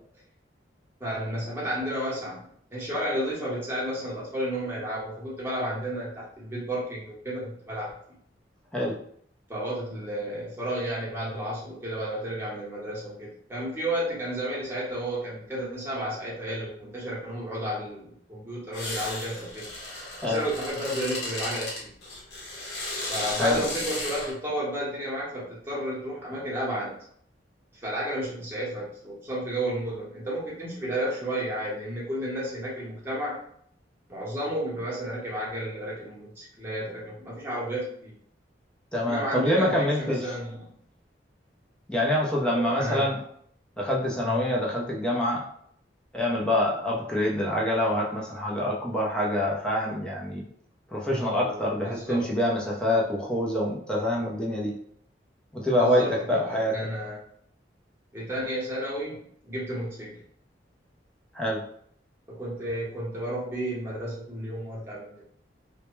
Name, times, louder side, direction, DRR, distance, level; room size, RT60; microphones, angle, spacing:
voice 1, 1.0-2.4 2.7-7.9 9.5-19.7 20.2-21.9 23.1-26.9 27.7-33.4 34.1-38.1 39.0-40.7 42.4-43.1 44.2-44.5 51.0-52.3 55.8-57.2 58.1-60.2 62.3-65.2, right 1 dB, 15° right, -7 dB, 0.9 m, -32 dB
sound 1, 18.7-24.3, left 2 dB, 65° left, 0.8 m, -35 dB
voice 2, 38.9-40.3 41.9-43.2 43.8-45.4 46.1-50.5 50.9-54.7 55.5-56.8 61.3-61.6, left 1 dB, 5° left, -4 dB, 0.5 m, -26 dB
2.2 x 2.1 x 3.0 m, 0.64 s
head